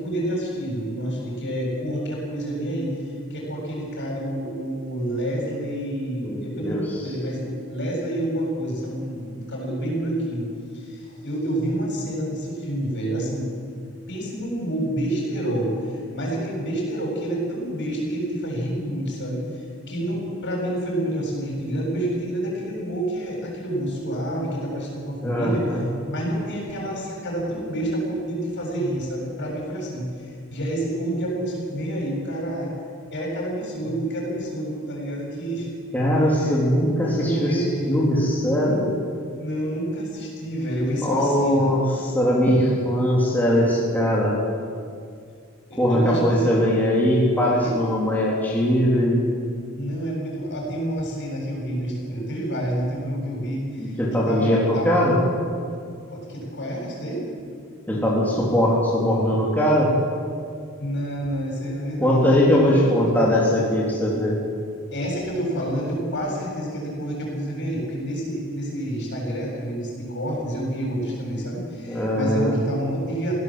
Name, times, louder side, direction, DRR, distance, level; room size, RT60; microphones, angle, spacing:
voice 1, 0.0-10.5 10.7-13.5 14.1-32.7 33.1-35.7 36.3-36.5 37.2-38.0 39.3-41.7 45.7-46.5 47.6-47.7 49.8-54.9 56.1-57.2 57.7-57.8 60.8-63.1 64.9-73.4, right 1 dB, 55° left, -1 dB, 7.8 m, -28 dB
voice 2, 6.2-6.8 25.2-25.8 35.9-38.9 41.0-44.3 45.8-49.2 53.8-55.2 57.9-59.9 62.0-64.3 71.9-72.5, equal, 10° left, -5 dB, 3.2 m, -21 dB
22.5 x 17.0 x 7.8 m, 2.3 s
head